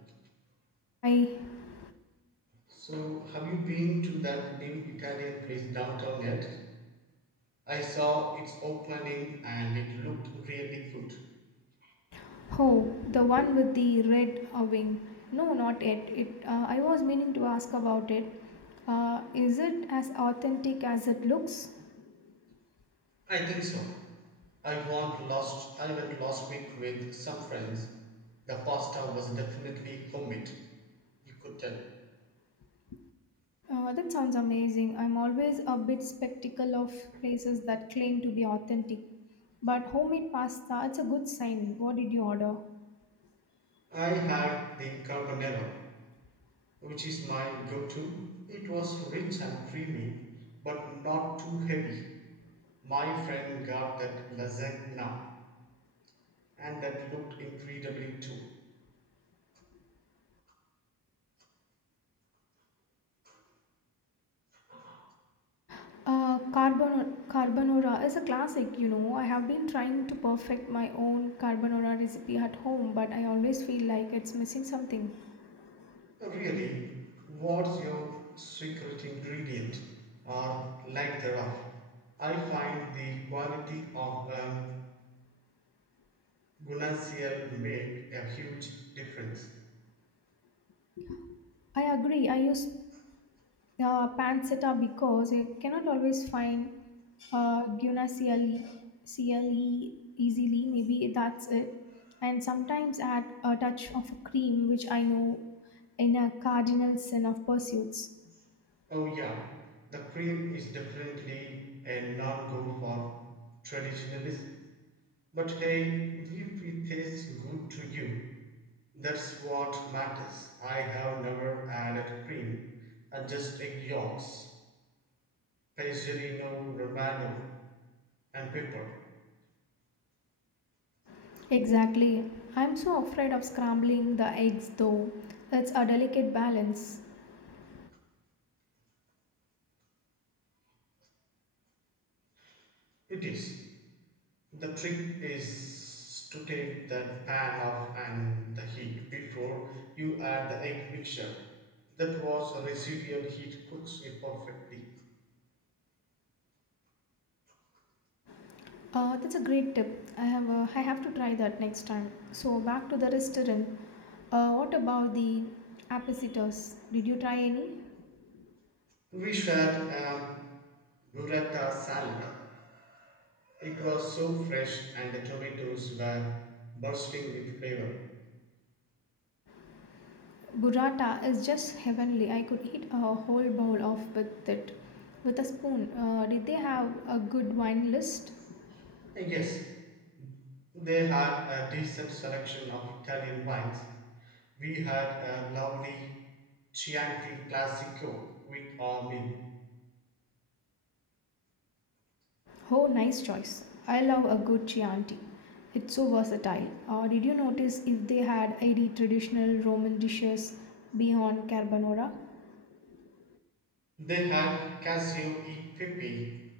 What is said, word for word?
I So, have you been to that new Italian place downtown yet? I saw its opening and it looked really good. Oh, the one with the red uh, wing. No, not yet. It. Uh, I was meaning to ask about it. Uh, is it as authentic as it looks? I think so. I went last I went last week with some friends. The pasta was definitely homemade. You could tell. Uh, that sounds amazing. I'm always a bit skeptical of places that claim to be authentic. But homemade pasta, it's a good sign. What did you order? I had the carbonara, which is my go-to. It was rich and creamy, but not too heavy. My friend got that lasagna, and that looked incredibly too. Uh, carbon- carbonara is a classic, you know. I have been trying to perfect my own carbonara recipe at home, but I always feel like it's missing something. Really, what's your secret ingredient? Or lack thereof? I find the quality of an gunacial make a huge difference. I agree. I use uh, pancetta because I cannot always find uh, Guna C L E, C L E easily. Maybe that's it. And sometimes add a touch of cream, which I know in a cardinal sin of pursuits. Oh yeah, the cream is definitely a non-go for traditionalists. But hey, if it tastes good to you, that's what matters. I have never added cream, and just egg yolks, pecorino romano, and pepper. Exactly. I'm so afraid of scrambling the eggs though. It's a delicate balance. It is. The trick is to take the pan off and the heat before you add the egg mixture. That was a residual heat cooks it perfectly. Uh, that's a great tip. I have uh, I have to try that next time. So back to the restaurant. Uh, what about the appetizers? Did you try any? We shared a burrata salad. It was so fresh and the tomatoes were bursting with flavor. Burrata is just heavenly. I could eat a whole bowl of with it with a spoon. Uh, did they have a good wine list? And yes, they had a decent selection of Italian wines. We had a lovely Chianti Classico with our meal. Oh, nice choice. I love a good Chianti. It's so versatile. Uh, did you notice if they had any traditional Roman dishes beyond carbonara? They had Casio e Pepe,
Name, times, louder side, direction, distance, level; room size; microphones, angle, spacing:
voice 1, 1.0-1.9 12.1-22.0 33.7-39.0 39.6-42.6 65.7-76.0 91.1-91.2 91.7-92.6 93.8-96.7 97.2-98.7 99.1-99.9 100.2-101.7 102.2-104.0 104.3-105.4 106.0-108.1 131.1-137.9 158.3-167.9 179.6-189.1 202.5-212.3, left 4 dB, 75° left, 1.5 m, -30 dB
voice 2, 2.7-6.6 7.7-11.2 23.3-24.1 24.6-28.0 28.5-30.6 31.2-31.8 43.9-45.8 46.8-50.3 50.6-52.1 52.8-55.2 56.6-58.5 63.2-63.4 64.7-65.0 76.2-79.9 80.2-81.7 82.2-84.8 86.6-89.5 108.9-109.6 109.9-113.3 113.6-114.6 115.3-118.3 118.9-122.6 123.1-124.5 125.8-127.4 128.3-129.0 131.4-131.5 142.4-142.6 143.1-143.6 144.5-151.4 151.9-154.9 169.1-170.5 171.1-173.2 173.6-176.5 176.7-178.0 186.5-186.6 189.1-189.7 190.2-190.3 190.7-193.9 194.2-196.1 196.7-199.4 214.0-216.4, right 2 dB, 25° right, 6.1 m, -35 dB
26.0 x 17.5 x 5.8 m
wide cardioid pair, 135°, 40 cm